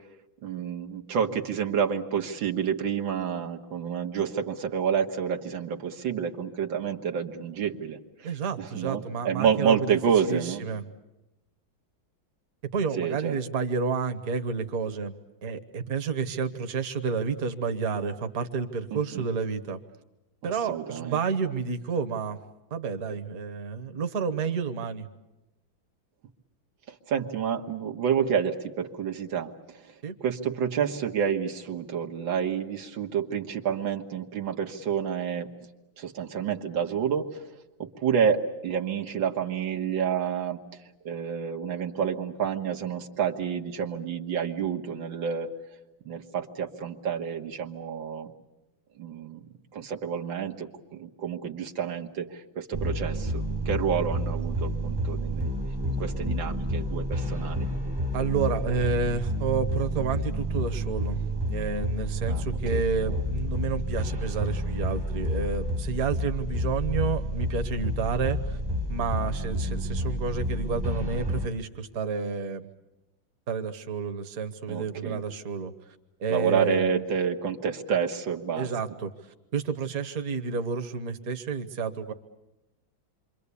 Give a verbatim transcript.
Mhmm, ciò che ti sembrava impossibile prima, con una giusta consapevolezza, ora ti sembra possibile e concretamente raggiungibile, Esatto, esatto, no, ma e ma mo anche robe molte cose, no? difficilissime. E poi, oh, Sì, magari le certo. sbaglierò anche, eh, quelle cose, e e penso che sia il processo della vita sbagliare, fa parte del percorso Mh-mh. della vita. Però Assolutamente. sbaglio e mi dico: "Oh, ma vabbè dai, ehm, lo farò meglio domani." Senti, ma vo volevo chiederti per curiosità, Sì? questo processo che hai vissuto, l'hai vissuto principalmente in prima persona e s sostanzialmente da solo, oppure gli amici, la famiglia, ehm, un'eventuale compagna sono stati, diciamo, di di aiuto nel nel farti affrontare, diciamo, mhmm, consapevolmente o co comunque giustamente questo processo? Che ruolo hanno avuto appunto nelle in queste dinamiche tue personali? Allora, ehm, ho portato avanti tutto da solo, ehm, nel Ah, senso okay. che, mhmm, a me non piace pesare sugli altri. Ehm, se gli altri hanno bisogno mi piace aiutare, ma se se se son cose che riguardano me preferisco stare stare da solo, nel senso vedermela Okay. da solo. Ehm Lavorare te con te stesso e basta. Esatto. Questo processo di di lavoro su me stesso è iniziato qua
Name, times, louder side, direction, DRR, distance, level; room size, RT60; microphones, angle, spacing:
voice 1, 0.4-8.3 8.6-10.6 13.0-13.4 18.9-19.3 20.4-21.2 26.9-29.5 29.9-30.0 30.2-35.5 36.0-37.4 37.8-40.6 41.0-45.5 46.1-48.3 49.0-49.5 49.7-55.5 55.9-57.7 62.3-62.4 62.7-63.2 74.7-75.2 76.3-78.7, right 7 dB, 90° right, 2 dB, 2.2 m, -29 dB
voice 2, 8.2-9.9 10.3-10.8 12.7-15.1 15.4-19.8 20.4-22.4 22.7-25.1 30.0-30.1 58.1-61.2 61.5-68.6 68.9-72.7 73.5-77.0 78.5-82.1, right 5 dB, 50° right, 8 dB, 1.6 m, -30 dB
sound 1, 52.7-71.5, equal, 20° right, 0.8 m, -30 dB
27.5 x 24.5 x 8.4 m, 0.98 s
omnidirectional pair, 2.0 m